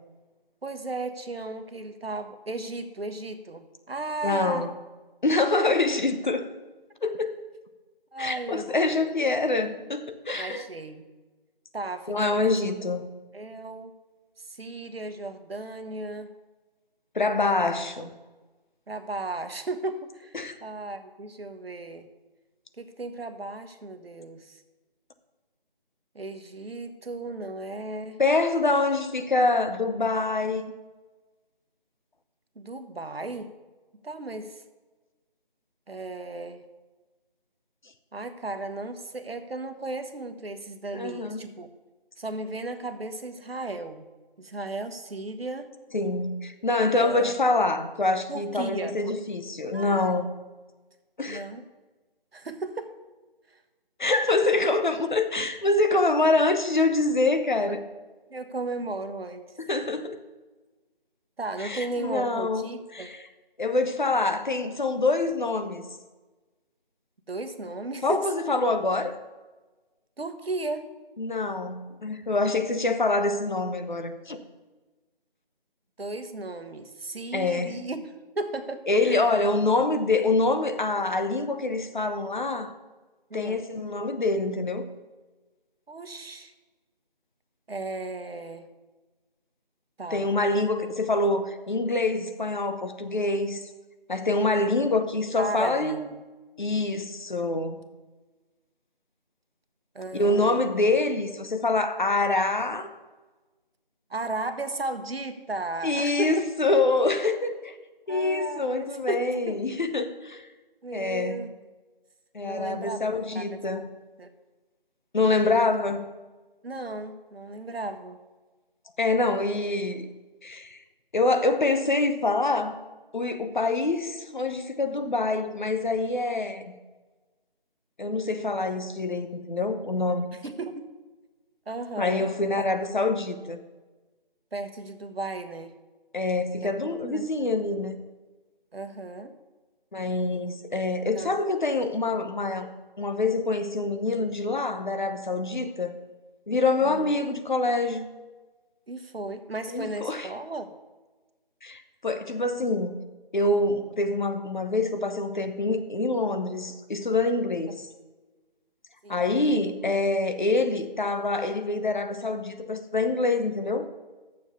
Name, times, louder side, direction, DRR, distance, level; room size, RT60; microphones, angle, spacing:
voice 1, 0.6-4.7 8.1-9.0 10.4-11.1 11.7-12.7 13.3-13.9 14.4-16.3 18.9-22.1 22.8-24.6 26.1-28.2 32.5-33.5 34.0-34.6 35.9-36.6 38.1-41.7 42.2-44.1 44.4-45.7 47.0-47.3 48.3-49.0 49.7-50.2 51.3-51.6 52.3-52.9 53.5-53.6 58.3-59.5 61.4-63.1 67.3-68.3 70.2-70.9 76.0-79.3 83.3-83.6 85.9-86.5 87.7-88.7 90.0-90.3 95.4-96.0 99.9-100.8 104.1-106.4 108.1-109.6 110.8-111.5 112.4-113.0 113.3-113.6 114.2-114.3 116.6-118.2 130.3-130.9 131.7-132.3 132.6-132.7 134.5-135.7 136.6-136.7 137.0-137.3 138.7-139.3 141.1-141.4 146.8-147.1 148.9-150.7 159.0-159.2, right 2 dB, 80° right, 8 dB, 1.1 m, -35 dB
voice 2, 4.2-4.7 5.2-6.5 7.0-7.4 8.2-10.6 12.1-13.1 17.1-18.1 20.3-20.6 28.2-30.6 40.9-41.5 45.9-50.3 51.2-51.4 54.0-57.9 59.7-60.2 61.6-62.6 62.9-63.2 63.6-65.9 68.0-69.1 71.2-74.4 77.3-77.8 78.9-82.7 83.3-84.9 90.1-93.6 94.1-96.1 96.6-97.8 100.1-102.9 105.8-107.8 108.1-110.5 110.9-111.4 112.3-113.9 115.1-116.1 119.0-120.1 120.4-120.8 121.1-122.8 123.1-126.8 128.0-130.3 132.0-133.6 136.1-138.0 139.9-142.7 143.0-145.9 146.5-148.1 149.7-150.3 151.6-153.0 153.3-157.9 159.1-163.9, left 2 dB, 55° left, 9 dB, 0.8 m, -25 dB
7.1 x 6.9 x 6.8 m, 1.2 s
figure-of-eight pair, 170°, 29 cm